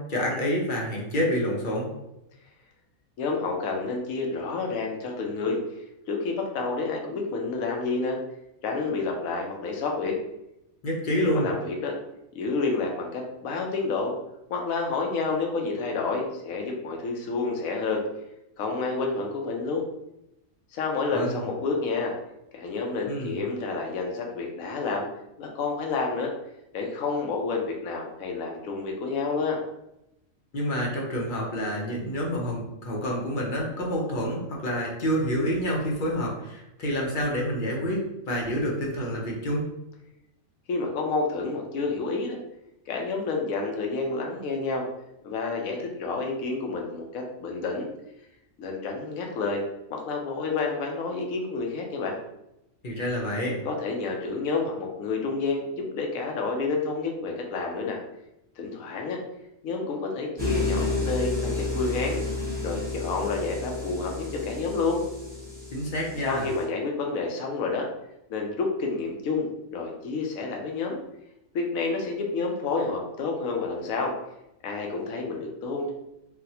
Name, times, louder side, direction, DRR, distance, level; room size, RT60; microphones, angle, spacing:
voice 1, 0.0-1.9 10.8-11.5 21.1-21.4 23.1-23.3 30.5-39.6 52.8-53.6 65.7-66.5, equal, 50° left, -2 dB, 0.7 m, -28 dB
voice 2, 3.2-5.6 6.1-8.2 8.6-10.1 11.1-11.9 12.3-14.1 14.5-18.0 18.6-19.8 20.7-22.1 22.5-25.1 25.4-26.3 26.7-29.6 40.7-42.4 42.9-44.8 45.2-47.8 48.6-49.6 49.9-52.2 53.6-58.0 58.6-59.2 59.6-62.2 62.6-65.0 66.2-67.9 68.3-71.0 71.5-74.1 74.6-75.9, left 4 dB, 75° left, 1 dB, 1.1 m, -29 dB
sound 1, 60.4-66.6, left 2 dB, 5° right, 0.9 m, -31 dB
4.0 x 2.1 x 2.7 m, 0.86 s
omnidirectional pair, 1.5 m